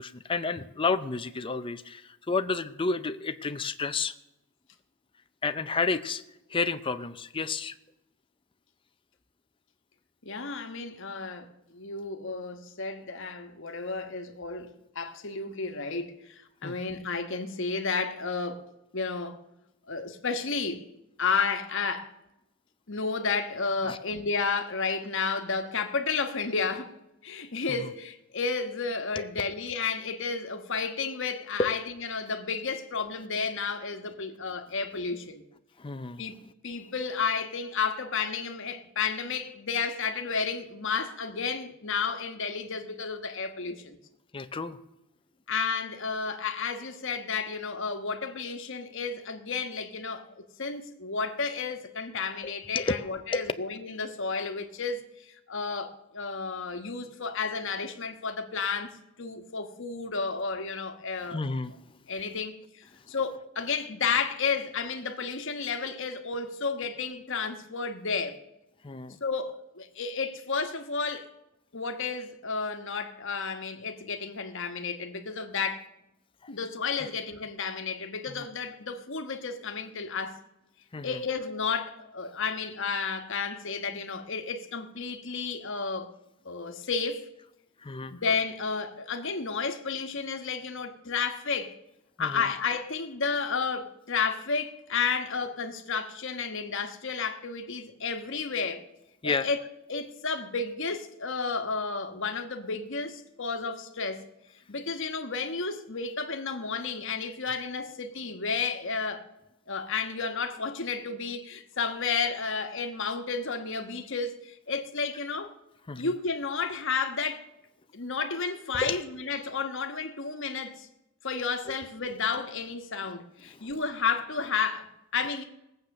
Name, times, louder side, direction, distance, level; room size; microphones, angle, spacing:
voice 1, 0.0-4.1 5.4-6.2 6.5-7.7 16.6-16.8 23.8-24.0 27.7-27.9 29.2-29.3 31.6-31.7 35.8-36.2 44.3-44.8 52.4-53.0 53.3-53.4 60.1-60.2 61.3-61.8 62.9-63.0 68.8-69.2 76.4-76.5 77.0-77.1 78.3-78.5 80.9-81.2 87.8-88.2 92.2-92.4 99.2-99.5 115.9-116.1 118.7-118.9 121.7-121.8 123.5-123.7, left 4 dB, 25° left, 0.5 m, -31 dB
voice 2, 10.2-18.6 18.9-19.4 19.9-20.9 21.2-22.1 22.9-26.9 27.2-31.8 32.1-35.4 36.2-36.3 36.6-44.0 45.5-58.9 59.2-61.4 62.1-68.4 69.2-71.3 71.7-75.9 76.5-80.4 81.0-86.1 86.4-87.3 88.1-91.7 92.2-98.8 99.2-99.6 99.9-104.3 104.7-109.3 109.7-115.5 116.0-117.5 117.9-120.9 121.2-125.4, left 5 dB, 60° left, 1.3 m, -32 dB
18.5 x 8.0 x 6.5 m
head